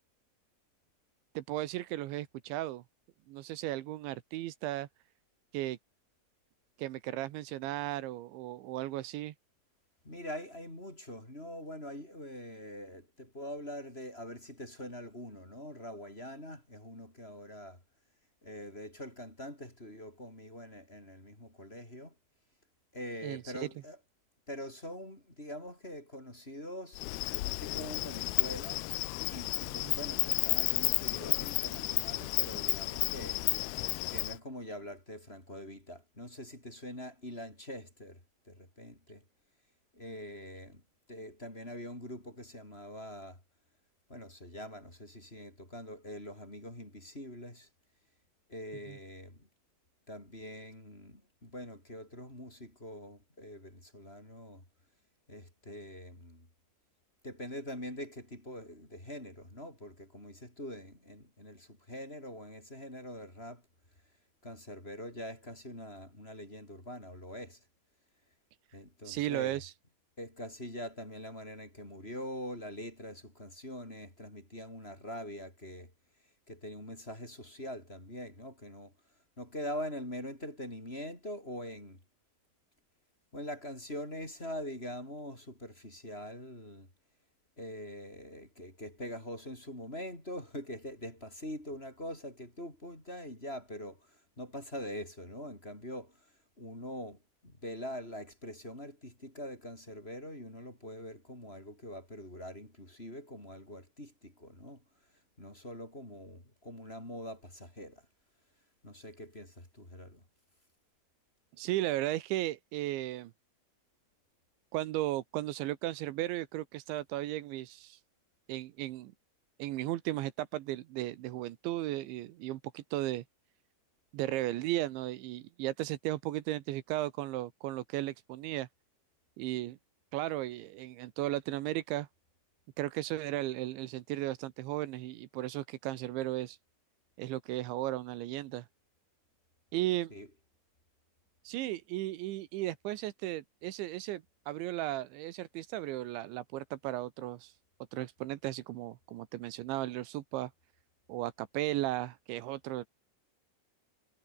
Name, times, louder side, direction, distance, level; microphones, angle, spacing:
voice 1, 1.4-2.8 3.3-4.9 5.5-5.8 6.8-9.4 23.2-23.7 29.8-29.9 48.9-49.0 69.1-69.7 111.6-113.3 114.7-118.0 118.5-119.1 119.6-123.2 124.1-128.7 129.4-129.8 130.1-132.1 132.8-136.6 137.2-138.7 139.7-140.1 141.5-147.5 147.9-150.5 151.1-152.9, right 15 dB, 85° right, 3.5 m, -35 dB
voice 2, 10.0-17.8 18.4-22.1 22.9-24.0 24.5-27.0 27.4-28.8 29.3-33.4 34.1-38.2 38.5-39.2 39.9-40.8 41.1-43.4 44.1-47.7 48.5-49.5 50.1-54.6 55.3-56.5 57.2-63.6 64.4-67.6 68.7-69.6 70.2-75.9 76.5-78.9 79.4-82.0 83.3-86.9 87.6-104.8 105.4-108.1 108.8-110.2 140.1-140.3, left 1 dB, 10° left, 5.7 m, -44 dB
Insect, 27.0-34.4, left 20 dB, 80° left, 2.3 m, -32 dB
omnidirectional pair, 5.3 m